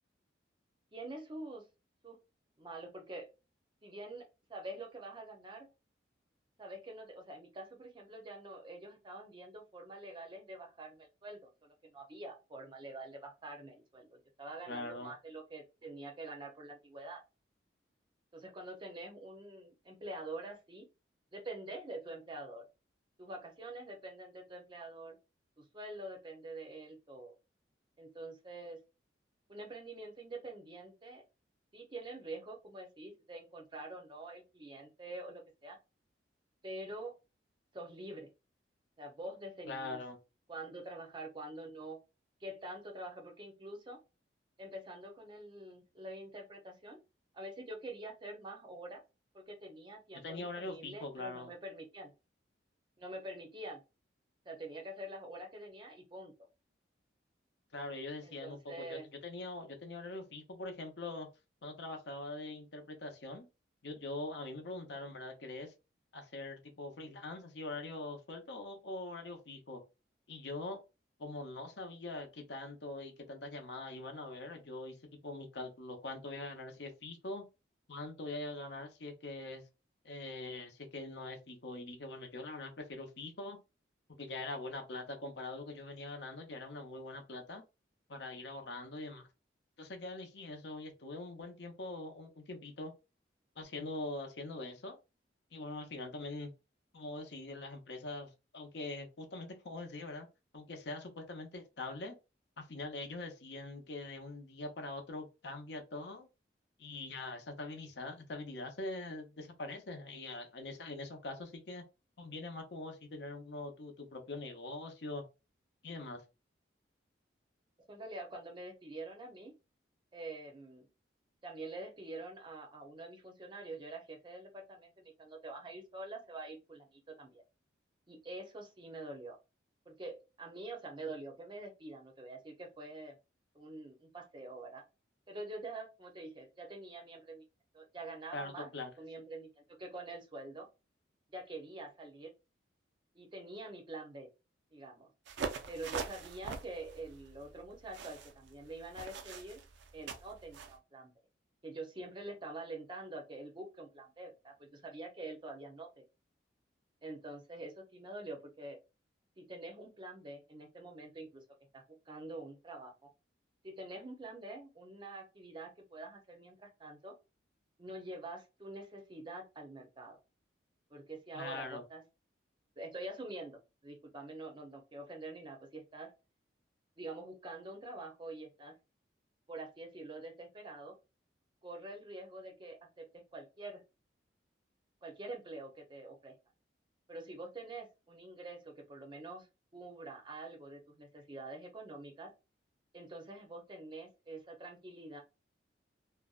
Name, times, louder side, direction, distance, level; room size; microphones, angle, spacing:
voice 1, 0.9-1.6 2.0-2.2 2.6-3.3 3.8-5.7 6.6-17.2 18.3-20.9 21.3-22.6 23.2-25.2 25.6-27.3 28.0-28.8 29.5-31.2 31.7-35.8 36.6-37.1 37.7-38.3 39.0-40.0 40.5-42.0 42.4-44.0 44.6-47.0 47.3-49.0 49.3-52.1 53.0-53.8 54.5-56.3 58.2-59.1 64.9-65.1 117.9-119.5 120.1-120.9 121.4-127.4 128.1-129.4 129.9-133.2 133.5-134.8 135.3-137.4 137.7-138.7 139.0-140.7 141.3-142.3 143.1-144.3 144.7-145.1 145.7-149.6 149.9-151.1 151.6-156.0 157.0-158.8 159.4-161.4 161.7-163.1 163.6-167.1 167.8-170.2 170.9-172.0 172.8-176.1 177.0-178.7 179.5-181.0 181.6-183.8 185.0-186.3 187.1-189.5 189.7-192.3 192.9-195.2, right 2 dB, 25° right, 0.6 m, -46 dB
voice 2, 14.7-15.1 39.7-40.2 50.2-51.5 57.7-61.3 61.6-63.5 63.8-65.7 66.1-69.8 70.3-70.8 71.2-77.4 77.9-79.6 80.0-83.6 84.2-87.6 88.1-89.3 89.8-92.9 93.6-95.0 95.5-96.5 96.9-100.3 100.5-102.2 102.6-106.3 106.8-111.8 112.2-115.2 115.8-116.2 138.3-138.9 171.3-171.8, left 2 dB, 65° left, 0.7 m, -43 dB
sound 1, 145.3-150.7, right 5 dB, 70° right, 0.4 m, -43 dB
2.6 x 2.1 x 2.3 m
head